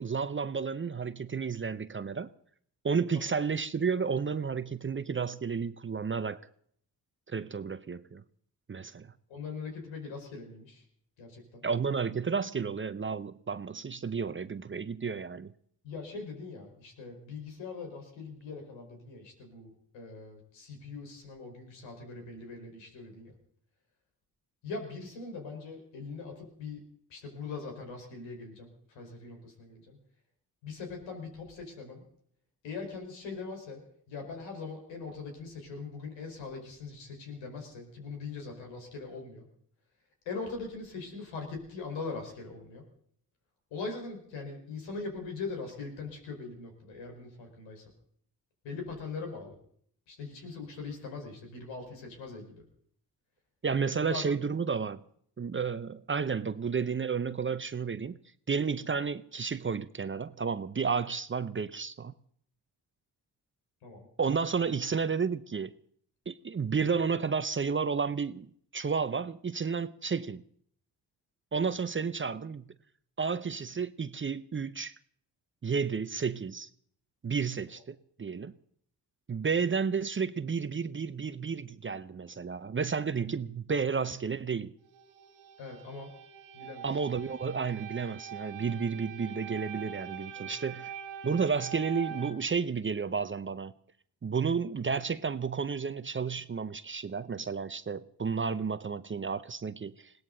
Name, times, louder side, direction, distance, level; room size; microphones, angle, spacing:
voice 1, 0.0-2.3 2.8-6.4 7.3-8.2 8.7-9.1 11.6-15.5 53.6-55.0 55.4-58.2 58.5-62.1 64.2-65.7 66.3-70.4 71.5-72.7 73.2-75.0 75.6-76.7 77.2-78.5 79.3-84.7 86.8-90.9 91.2-93.7 94.2-100.1, right 5 dB, 25° right, 0.8 m, -32 dB
voice 2, 9.3-10.8 11.2-11.6 15.8-23.3 24.6-26.8 27.1-30.0 30.6-32.0 32.6-39.5 40.2-42.8 43.7-47.8 48.6-49.5 50.1-52.6 54.0-54.2 63.8-64.1 85.6-86.1 86.5-86.9 90.4-90.5, left 4 dB, 80° left, 4.8 m, -41 dB
sound 1, 84.9-92.3, right 8 dB, 90° right, 1.9 m, -44 dB
21.0 x 17.5 x 4.0 m
hypercardioid pair, 45°, 44 cm